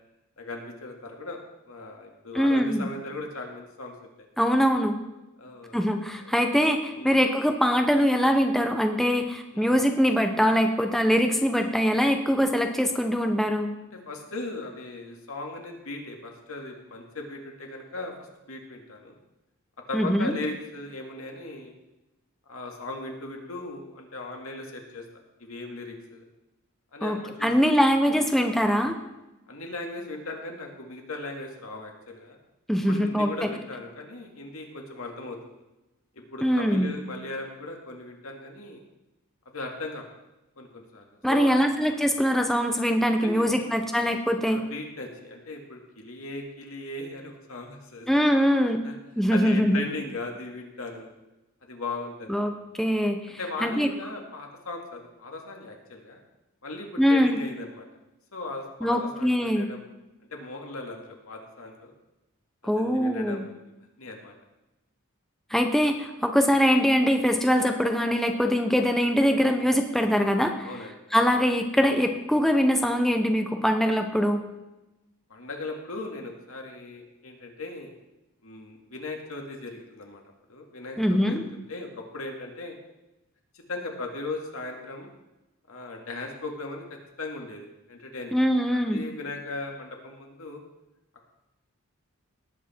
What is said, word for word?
నాకనిపించేది తను కూడా ఆహ్, ఇప్పుడు 'అరవింద్ హ్మ్. సమేతలో' కూడా చాలా మంచి సాంగ్స్ ఉంటాయి. అవునవును. ఆ! అయితే మీరు ఎక్కువగా పాటలు ఎలా వింటారు? అంటే మ్యూజిక్‌ని బట్టా? లేకపోతే ఆ లిరిక్స్‌ని బట్టా? ఎలా ఎక్కువగా సెలెక్ట్ చేసుకుంటూ ఉంటారు? అంటే ఫస్ట్ అది సాంగ్ అనేది బీటే. ఫస్ట్ అది మంచిగా బీట్ ఉంటే గనక ఫస్ట్ బీట్ వింటాను. ఆ తర్వాత హుహు. లిరిక్స్ ఏమున్నాయని ఆ సాంగ్ వింటూ, వింటూ అంటే ఆన్‌లైన్‌లో సెర్చ్ చేస్తా. ఇవేం లిరిక్స్ అని ఓకే. అప్పుడు అన్ని చూస్తాను. లాంగ్వేజెస్ వింటారా? అన్ని లాంగ్వేజ్ వింటాను కానీ నాకు మిగతా లాంగ్వేజెస్ రావు యాక్చువల్‌గా. ఇప్పుడు హిందీ గూడా ఓకే. వింటాను. కానీ హిందీ కొంచెం అర్థమవుతుంది. ఇప్పుడు హ్మ్. తమిళ్, మలయాళం కూడా కొన్ని వింటాను గానీ అవి అర్థం కావు కొన్ని కొన్ని సార్లు. సో మరి ఎలా సెలెక్ట్ చేసుకున్నారు ఆ సాంగ్స్ వినటానికి? అంటే మ్యూజిక్ నచ్చా? లేకపోతే ఆ బీట్ నచ్చి అంటే ఇప్పుడు 'కిలియే కిలియే' అని ఒక సాంగ్ వస్తది చూడు. హ్మ్. అది హ్మ్. ట్రెండింగ్ అది వింటాను. అది బాగుంటది. ఓకే. అంటే వాళ్ళు అంటే గూడా పాత సాంగ్స్ అది పాత సాంగే యాక్చువల్‌గా. మళ్ళీ ఇప్పుడు హ్మ్. ట్రెండింగ్ అయిందన్నమాట. సో, ఆ పాత ఓకే. సాంగ్ వినడం అంటే 'మోహన్ లాల్' అందులో పాత సాంగ్‌లో అది ఓహ్! వినడం ఇవన్నీ అన్నమాట. అయితే ఒక్కోసారి ఏంటి అంటే ఈ ఫెస్టివల్స్ అప్పుడు గాని, లేకపోతే ఇంకేదైనా ఇంటి దగ్గర మ్యూజిక్ పెడతారు గదా! అవునండి. అలాగా ఎక్కడ ఎక్కువగా విన్న సాంగ్ ఏంటి మీకు పండగలప్పుడు? పండగలప్పుడు నేనొకసారి ఏంటంటే హ్మ్. వినాయక చవితి జరుగుతుందన్నమాట అప్పుడు. వినాయక చవితి హుహు. జరుగుతుంటే ఒకప్పుడేంటంటే ఖచ్చితంగా ప్రతిరోజు సాయంత్రం ఆహ్, డాన్స్ ప్రోగ్రామ్ అని ఖచ్చితంగా ఉండేది. ఎంటర్‌టైనింగ్. హ్మ్. హ్మ్. ప్రతి వినాయక మండపం ముందు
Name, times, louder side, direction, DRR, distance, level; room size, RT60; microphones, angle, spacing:
voice 1, 0.4-1.4 1.7-4.3 5.4-5.8 6.2-6.3 6.9-7.1 9.5-9.7 13.9-19.2 19.9-21.7 22.5-25.1 25.4-26.2 26.9-27.8 28.1-28.3 29.5-32.4 32.9-35.5 36.1-38.8 39.5-40.1 40.6-41.7 43.2-43.7 44.4-48.1 48.8-48.9 49.3-51.1 51.6-52.5 53.4-56.2 56.6-57.9 58.3-59.8 60.3-61.9 62.8-63.6 64.0-64.3 66.4-66.5 69.4-69.6 70.6-70.9 75.3-77.9 78.4-80.2 80.5-82.7 83.5-85.1 85.7-88.5 88.7-90.6, left 2 dB, 90° left, 2 dB, 2.3 m, -38 dB
voice 2, 2.3-2.9 4.4-5.0 5.7-13.7 19.9-20.4 27.0-28.9 32.7-33.5 36.4-37.0 41.2-44.6 48.1-48.8 49.2-49.8 52.3-52.5 52.8-53.9 57.0-57.4 58.8-59.7 62.7-63.5 65.5-70.7 71.1-74.4 81.0-81.4 88.3-89.0, equal, ahead, 5 dB, 0.8 m, -23 dB
18.5 x 8.1 x 4.5 m, 0.99 s
head